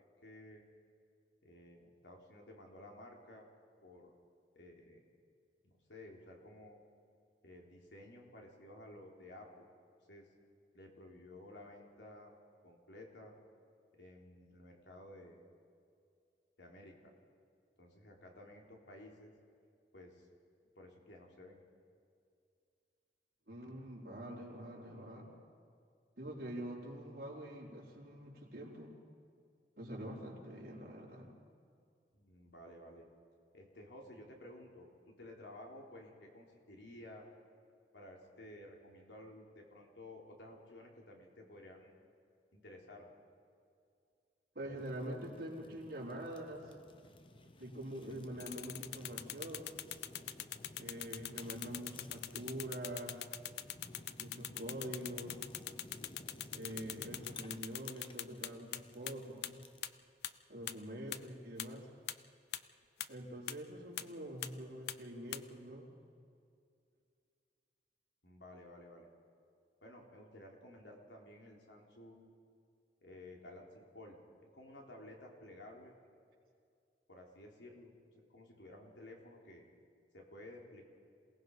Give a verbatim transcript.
que eh, Estados Unidos demandó a la marca por, eh, no sé, usar como eh, diseños parecidos a los de Apple. Entonces, le prohibió la venta completa en el mercado de, de América. Entonces, acá también estos países, pues, por eso es que ya no se ven. Mm, vale, vale, vale. Digo que yo tuve un Huawei hace mucho tiempo. Me salió bastante bien, la verdad. Mm, Vale, vale. Este, José, yo te pregunto, ¿tu teletrabajo, pues, en qué consistiría? Para ver si te recomiendo al- de pronto otras opciones que también te podrían interesar. Pues generalmente estoy mucho en llamadas, estoy como eh, manejando mucha información, eh, me mandan muchas facturas, muchos códigos, eh, en reuniones, tengo que grabar muchas fotos, documentos y demás. Entonces esos son como los requerimientos, ¿no? Mm, Vale, vale, vale. Bueno, me gustaría recomendarte también el Samsung eh, Galaxy Fold. Es como una tableta plegable, por así decirlo. Es como si tuvieras un teléfono que se puede desplegar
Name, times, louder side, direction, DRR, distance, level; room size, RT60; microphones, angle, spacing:
voice 1, 0.2-0.6 1.4-3.5 3.8-4.1 4.6-5.0 5.6-6.8 7.4-9.7 10.1-10.3 10.7-12.3 12.6-13.3 14.0-15.4 16.6-17.1 17.8-19.3 19.9-20.3 20.8-21.6 32.1-33.1 33.5-37.2 37.9-42.0 42.5-43.1 68.2-69.1 69.8-72.3 73.0-74.2 74.5-75.9 77.1-77.9 78.3-79.6 80.1-80.8, left 1 dB, 90° left, 0 dB, 3.7 m, -54 dB
voice 2, 23.5-25.3 26.2-28.9 29.8-31.3 44.5-46.8 47.6-49.7 50.8-53.2 54.2-55.4 56.5-59.6 60.5-61.9 63.1-65.9, right 1 dB, 55° right, -3 dB, 4.3 m, -45 dB
Fire, 44.8-59.9, left 1 dB, 30° left, 0.9 m, -56 dB
sound 1, 48.4-58.8 59.1-59.2 59.4-59.5 59.8-59.9 60.2-60.3 60.7-60.8 61.1-61.2 61.6-61.7 62.1-62.2 62.5-62.6 63.0-63.1 63.5-63.6 64.0-64.1 64.4-64.5 64.9-65.0 65.3-65.4, left 12 dB, 65° left, 0.6 m, -41 dB
27.5 x 18.5 x 5.5 m, 2.4 s
head